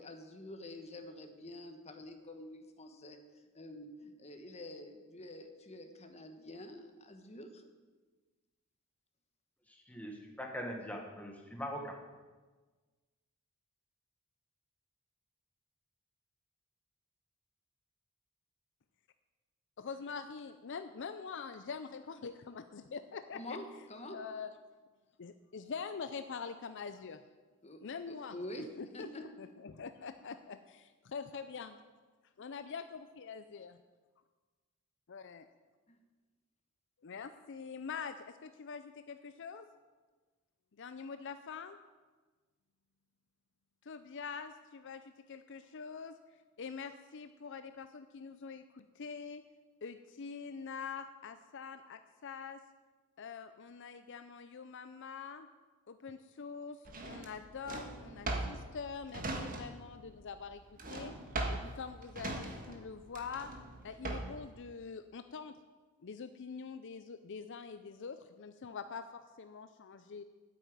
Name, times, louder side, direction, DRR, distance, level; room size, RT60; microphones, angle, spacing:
voice 1, 0.0-3.2 3.5-7.6 23.3-24.2 27.6-29.2 35.9-36.0, left 1 dB, 30° left, 6 dB, 1.2 m, -47 dB
voice 2, 9.7-12.0, equal, 5° left, 1 dB, 1.7 m, -42 dB
voice 3, 19.8-23.6 24.1-24.5 25.2-27.2 27.8-29.1 29.4-31.8 32.4-33.8 35.1-35.5 37.0-39.7 40.8-41.8 43.8-46.2 46.6-49.4 49.8-52.6 53.2-55.5 55.9-61.1 61.5-63.5 63.8-65.6 66.0-70.2, left 5 dB, 55° left, 10 dB, 0.5 m, -45 dB
Drawer open or close, 56.9-60.0 60.2-64.5, right 2 dB, 40° right, 1.6 m, -40 dB
9.2 x 8.7 x 9.5 m, 1.3 s
head